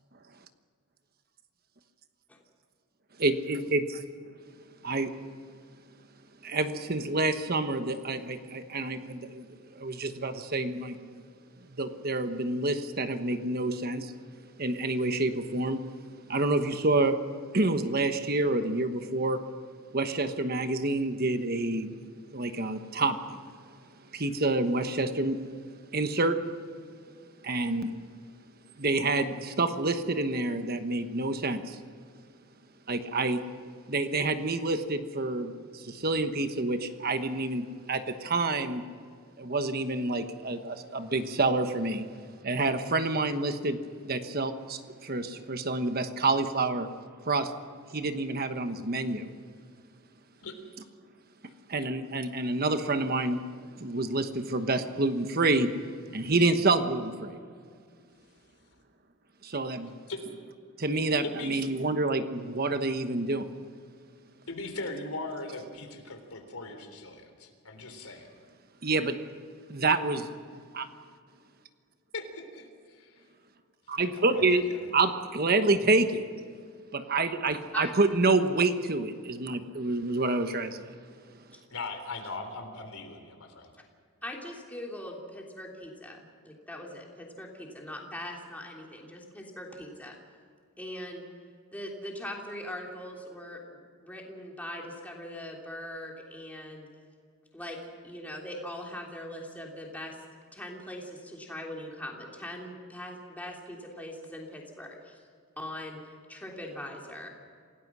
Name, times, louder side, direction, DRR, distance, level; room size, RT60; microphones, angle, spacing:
voice 1, 3.2-4.0 4.8-5.1 6.4-9.4 9.7-11.2 11.8-14.1 14.6-15.8 16.3-17.2 17.5-19.4 19.9-21.9 22.3-23.4 24.1-25.4 25.9-26.4 27.4-27.9 28.8-31.8 32.9-33.4 33.9-38.8 39.4-42.1 42.4-46.9 47.3-47.5 47.9-49.3 51.7-53.4 53.8-55.7 56.1-57.3 59.4-60.0 60.8-63.5 68.8-69.2 69.7-70.3 70.7-70.9 73.9-74.6 74.9-76.3 76.9-80.9, right 2 dB, 45° right, 8 dB, 1.2 m, -28 dB
voice 2, 61.2-61.7 64.5-68.3 72.1-73.2 74.0-74.8 81.7-83.7, left 3 dB, 85° left, 5 dB, 3.6 m, -39 dB
voice 3, 84.2-90.2 90.8-91.2 91.7-96.9 97.5-97.8 98.0-100.2 100.5-105.2 105.6-106.0 106.3-107.3, left 1 dB, 5° left, -1 dB, 3.2 m, -41 dB
27.5 x 18.0 x 6.2 m, 2.1 s
head